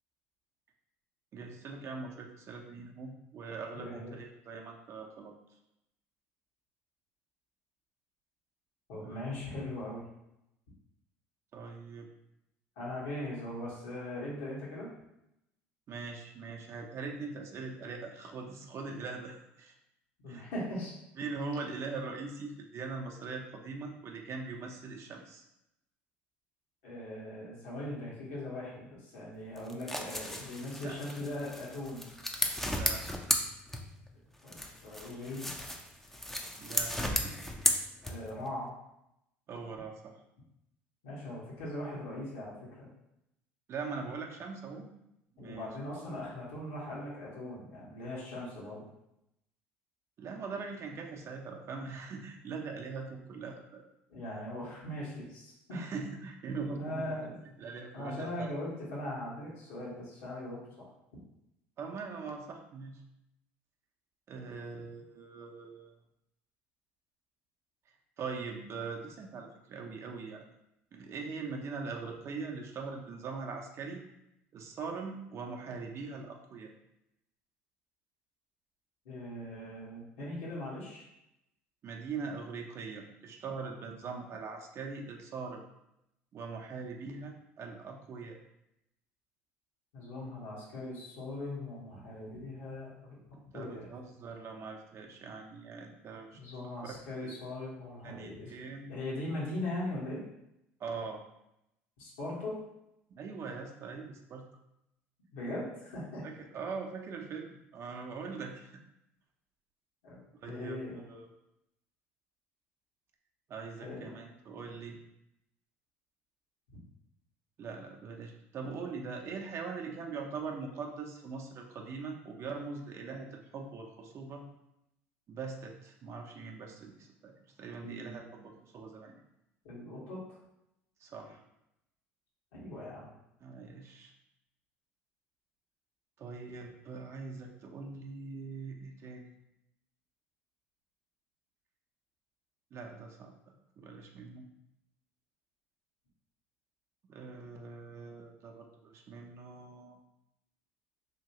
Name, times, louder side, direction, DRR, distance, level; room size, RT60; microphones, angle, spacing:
voice 1, 1.3-5.3 9.0-9.2 11.5-12.1 15.9-19.7 20.3-20.5 21.2-25.4 30.8-31.0 31.4-31.5 32.6-33.0 36.6-37.6 39.5-40.1 43.7-44.9 45.4-45.7 50.2-53.8 55.7-57.3 57.6-58.5 61.8-63.0 64.3-65.9 67.9-70.4 70.9-74.0 74.5-76.7 81.8-85.6 86.3-88.4 93.3-96.4 96.8-97.0 97.2-97.3 98.0-99.0 100.8-101.2 103.1-104.4 106.2-108.8 110.3-111.3 113.5-115.0 117.6-124.4 125.3-127.3 127.6-129.2 131.0-131.4 133.4-134.1 136.2-139.3 142.7-143.3 143.8-144.5 147.1-150.0, right 4 dB, 45° right, 2 dB, 0.6 m, -42 dB
voice 2, 3.8-4.2 8.9-10.0 12.8-14.9 20.2-20.9 26.8-32.1 34.4-35.7 38.0-38.7 41.0-42.9 45.4-48.8 54.1-55.8 56.8-57.3 57.9-60.9 79.0-81.1 89.9-93.2 93.5-93.9 96.3-100.2 102.0-102.6 105.3-106.3 110.0-110.2 110.5-111.0 113.8-114.2 127.8-128.1 129.6-130.4 132.5-133.1, left 1 dB, 80° left, -5 dB, 1.3 m, -40 dB
sound 1, 29.6-34.1 34.5-38.5, equal, 5° left, 0.5 m, -34 dB
2.9 x 2.9 x 2.9 m, 0.83 s
hypercardioid pair, 75°, 6 cm